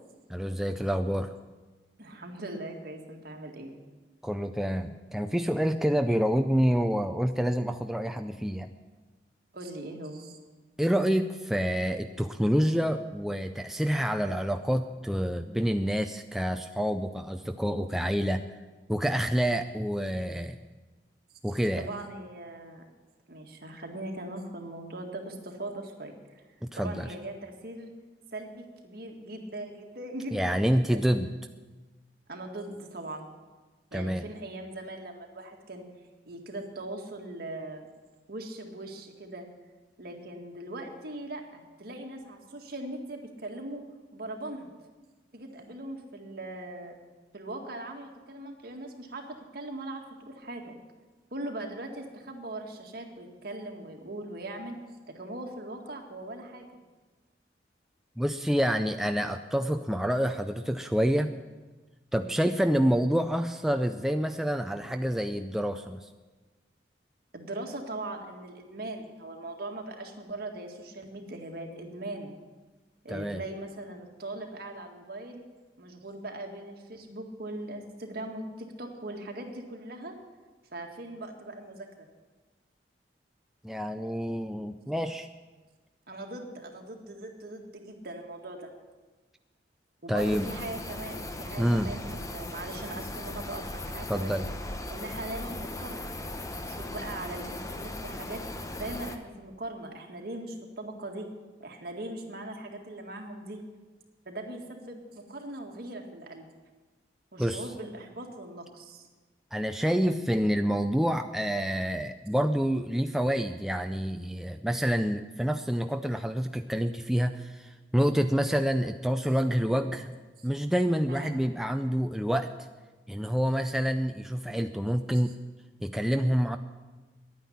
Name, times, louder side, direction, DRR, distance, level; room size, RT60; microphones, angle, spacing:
voice 1, 0.3-1.4 4.2-8.7 10.8-18.5 18.9-20.6 21.4-21.9 26.6-27.1 30.3-31.3 33.9-34.3 58.2-61.3 62.1-66.1 73.1-73.4 83.6-85.3 90.1-90.5 91.6-92.0 94.1-94.5 107.4-107.7 109.5-120.1 120.4-122.5 123.1-125.4 125.8-126.6, equal, ahead, 6 dB, 0.4 m, -27 dB
voice 2, 2.0-3.7 9.5-10.4 21.8-22.9 23.3-26.4 26.8-27.9 28.3-30.6 30.9-31.1 32.3-33.3 33.9-35.8 36.3-37.9 38.3-39.5 40.0-44.7 45.3-47.0 47.3-50.7 51.3-54.8 55.1-56.7 62.2-62.4 67.3-72.3 73.0-75.4 75.8-80.2 80.7-82.1 86.1-88.7 90.0-94.4 94.9-96.2 96.6-98.4 98.8-101.3 101.6-103.6 104.3-106.5 107.3-109.0 119.6-119.9 121.1-121.4 125.1-125.2, right 1 dB, 55° right, 2 dB, 1.9 m, -40 dB
sound 1, 90.2-99.2, left 1 dB, 20° left, 0.8 m, -38 dB
11.0 x 9.4 x 9.8 m, 1.3 s
head